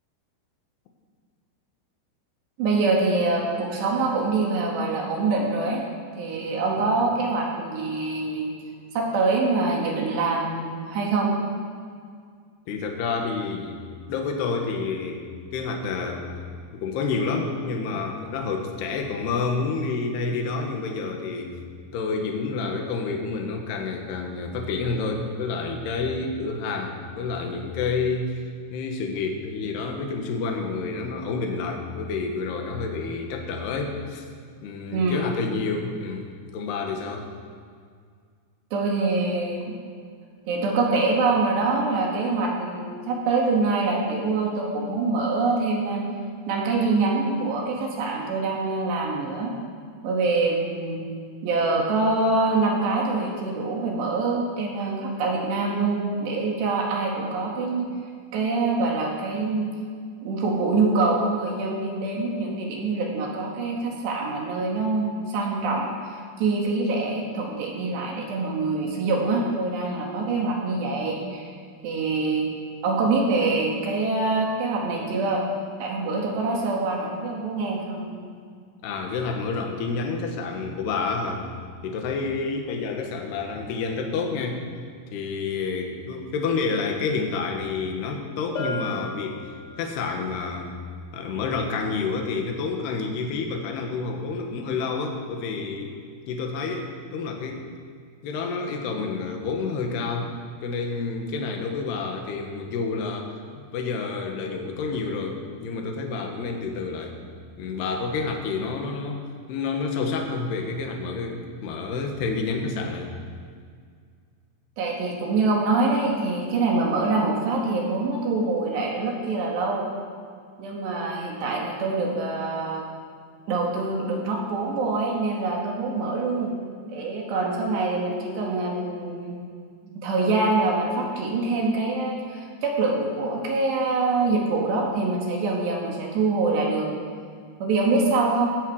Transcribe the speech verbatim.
Bây giờ thì, ờ, cuộc sống nó cũng đi vào, gọi là, ổn định rồi ấy, thì ông có kế hoạch gì sắp tới mà dự định làm hay không? Thì thật ra thì đối với tôi thì kế hoạch à, cũng có nhiều lắm, nhưng mà thật ra hồi trẻ còn mơ muốn đi đây đi đó, nhưng bây giờ thì tôi chỉ muốn là cái công việc của mình nó càng ngày càng phát triển hơn thôi, với lại cái cửa hàng, với lại những cái, cái sự nghiệp cái gì đó nói chung xung quanh mọi người nó, nó ổn định lại, bởi vì vừa rồi nó hơi bị trắc trở ấy. Ừm, kế hoạch Ừm, thì nhiều. Ừm. Còn bà thì sao? tôi thì thì tôi có kể với ông rồi đó, là kế hoạch, ừm, sắp tới tương lai là, kiểu, tôi cũng muốn mở thêm, a, năm cái chi nhánh của cái khách sạn tôi đang, ơ, làm nữa. Bởi vì, ừm, giờ có năm cái thôi thì chưa đủ, phải mở trên, ơ, khắp cả Việt Nam luôn, để cho ai cũng có cái cái, a, gọi là, cái phục vụ nhu cầu của người dân đi đến những địa điểm du lịch mà có cái khách sạn mà nơi nó sang trọng, chi phí rẻ, thuận tiện đi lại để cho mọi người sử dụng á. Tôi đang là có kế hoạch như vậy. Thì ông có biết về cái ờ, kế hoạch này chưa? Tại hôm bữa tôi có nói sơ qua rồi, không biết ông có nghe không? À, kế hoạch mở rộng chi nhánh khách sạn của bà á hả? Thì tôi thấy bây giờ khách sạn bà đang kinh doanh rất tốt nha. Thì cái cái vấn đề là cái hiện tại thì nó tốt, nhưng mà việc khách sạn mà ờ, mở rộng càng nhiều á, thì nó tốn càng nhiều chi phí, và khả năng thu hồi vốn nó cũng hơi lâu á. Bởi vì như tôi thấy đúng là cái cái đó nó yêu cầu mình là vốn nó hơi cao, cho nên cái này đối với bà thì mặc dù là bây giờ lợi nhuận nó có nhiều rồi, nhưng mà tôi thấy bà cũng nên từ từ lại. Ừ, bà có kế hoạch gì nó nó nó nó, nó sâu sắc không về cái kế hoạch mở mở thêm chi nhánh khách sạn này? Tại thì cũng như ông nói đấy, thì cái này mà mở ra một phát thì vốn nó thu hồi lại rất kia là lâu. Nhưng mà hiện tại thì tôi được ờ, đầu tư, được rót vốn vô ấy, nên là tôi muốn mở luôn, để còn sau này thì mình chỉ cần ừm, thời gian là mình phát triển thêm cái ờ, chất lượng của cái ờ, dịch vụ đó, thì mình sẽ dần dần mình sẽ thu hồi lại được. Bởi vì ông biết sao không,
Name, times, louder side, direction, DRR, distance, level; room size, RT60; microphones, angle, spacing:
voice 1, 2.6-5.8 6.2-8.5 8.9-11.3 34.9-35.3 38.7-39.8 40.5-46.0 46.5-49.5 50.0-51.0 51.4-57.9 58.3-59.7 60.2-71.5 71.8-72.5 72.8-75.5 75.8-78.1 114.8-119.9 120.6-122.8 123.5-126.5 126.9-129.4 129.8-136.9 137.6-138.5, right 3 dB, 65° right, -1 dB, 3.9 m, -25 dB
voice 2, 12.7-15.3 15.5-16.3 16.7-21.5 21.9-28.4 28.7-34.2 34.6-37.3 78.8-81.5 81.8-84.6 85.1-90.7 91.1-95.9 96.3-97.6 98.2-100.3 100.6-107.2 107.6-109.2 109.5-113.1, left 4 dB, 65° left, 3 dB, 3.2 m, -29 dB
Bell, 88.6-90.1, left 2 dB, 85° left, 5.1 m, -34 dB
17.0 x 13.5 x 4.9 m, 2.1 s
omnidirectional pair, 5.7 m